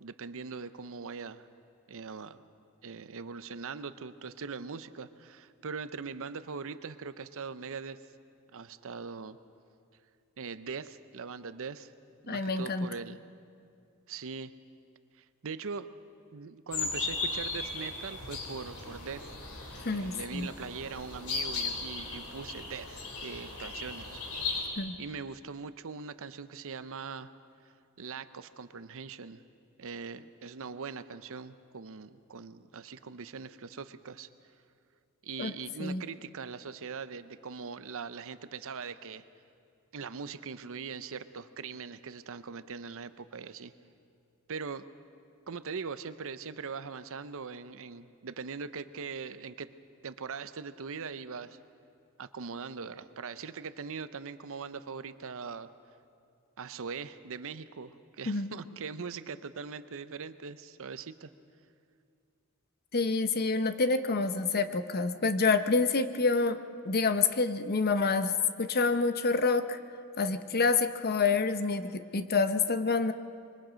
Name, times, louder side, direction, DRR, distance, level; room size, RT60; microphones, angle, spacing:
voice 1, 0.0-1.5 1.9-2.5 2.8-8.0 8.5-9.4 10.4-11.9 12.2-13.2 14.1-14.5 15.2-15.9 16.3-19.3 19.9-24.2 25.0-27.3 27.6-29.4 29.8-34.3 35.2-39.2 39.9-43.7 44.5-44.9 45.5-49.7 50.0-51.6 52.2-55.7 56.6-61.3, right 5 dB, 65° right, 13 dB, 0.7 m, -41 dB
voice 2, 12.3-12.9 19.8-20.5 24.8-25.0 35.4-35.5 35.8-36.0 58.3-58.5 62.9-66.6 66.8-68.3 68.6-69.8 70.2-73.1, left 4 dB, 45° left, 10 dB, 0.8 m, -27 dB
sound 1, 16.7-24.6, left 4 dB, 75° left, 3.6 m, -37 dB
25.0 x 23.5 x 5.1 m, 2.4 s
head